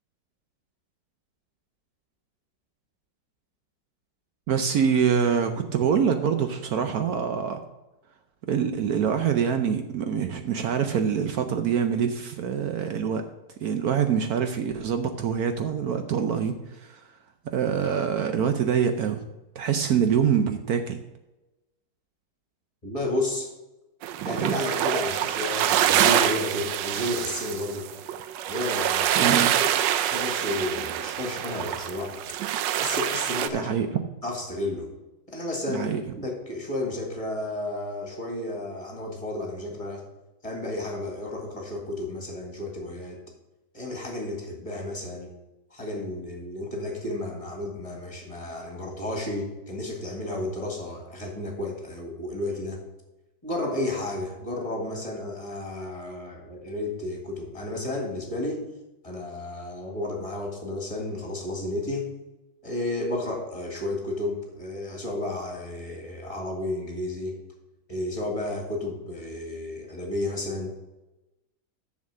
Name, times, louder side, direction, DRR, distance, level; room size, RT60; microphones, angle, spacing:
voice 1, 4.5-7.6 8.5-13.2 13.6-17.1 17.4-19.2 19.5-21.0 29.2-29.5 33.5-33.9 35.7-36.0, right 7 dB, 65° right, 7 dB, 1.1 m, -25 dB
voice 2, 22.8-23.5 24.2-27.9 28.5-29.7 30.0-32.2 32.8-33.7 34.2-34.9 35.3-35.9 36.2-40.0 40.4-43.2 43.7-45.3 45.7-52.8 53.4-58.6 59.0-62.1 62.6-67.3 67.9-70.7, left 1 dB, 20° left, 1 dB, 1.9 m, -32 dB
sound 1, 24.0-33.5, right 11 dB, 80° right, 1.3 m, -25 dB
7.2 x 6.5 x 7.5 m, 1.0 s
omnidirectional pair, 2.0 m